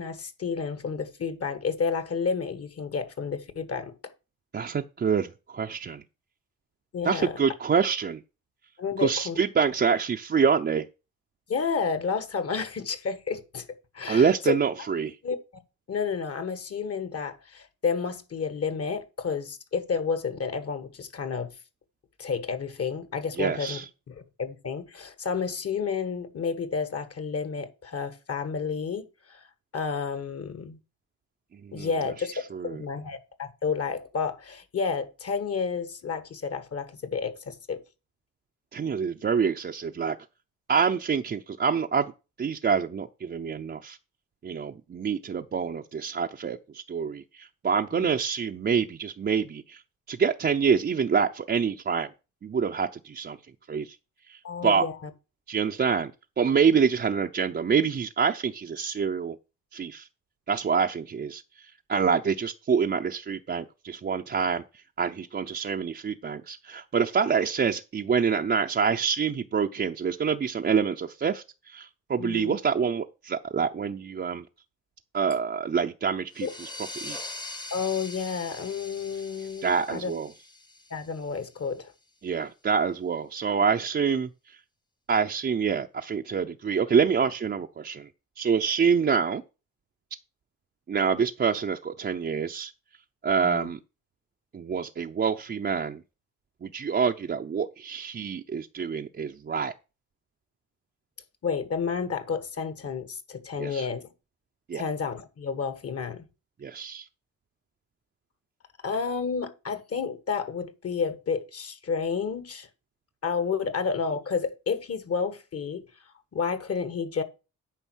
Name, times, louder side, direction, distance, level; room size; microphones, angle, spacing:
voice 1, 0.0-3.9 6.9-7.3 8.8-9.4 11.5-13.6 13.9-14.6 15.2-15.4 15.9-21.5 22.2-23.8 24.1-29.4 29.7-30.8 31.7-32.3 32.6-37.8 48.0-48.1 54.4-55.1 72.2-72.6 76.4-76.5 77.7-80.1 80.9-81.9 93.4-93.7 101.4-104.1 104.7-106.3 108.8-112.7 113.2-115.8 116.3-117.2, left 5 dB, 50° left, 1.5 m, -30 dB
voice 2, 4.5-6.0 7.0-8.2 9.0-10.8 14.1-15.2 23.4-23.9 31.5-31.9 32.5-32.8 38.7-40.2 40.7-42.1 42.4-44.0 44.4-49.8 50.1-52.1 52.4-53.4 53.7-54.0 54.3-54.8 55.5-56.1 56.4-59.4 59.7-60.1 60.5-74.4 75.1-76.7 77.0-77.2 79.6-80.3 82.2-84.3 85.1-88.1 88.4-89.4 90.9-92.7 93.2-93.8 94.5-96.0 96.6-99.7 103.6-103.9 104.7-104.8 106.6-107.1, right 6 dB, 30° right, 0.6 m, -26 dB
sound 1, 76.3-81.6, left 2 dB, 15° left, 0.9 m, -42 dB
9.1 x 5.3 x 6.2 m
cardioid pair, 85°, 32 cm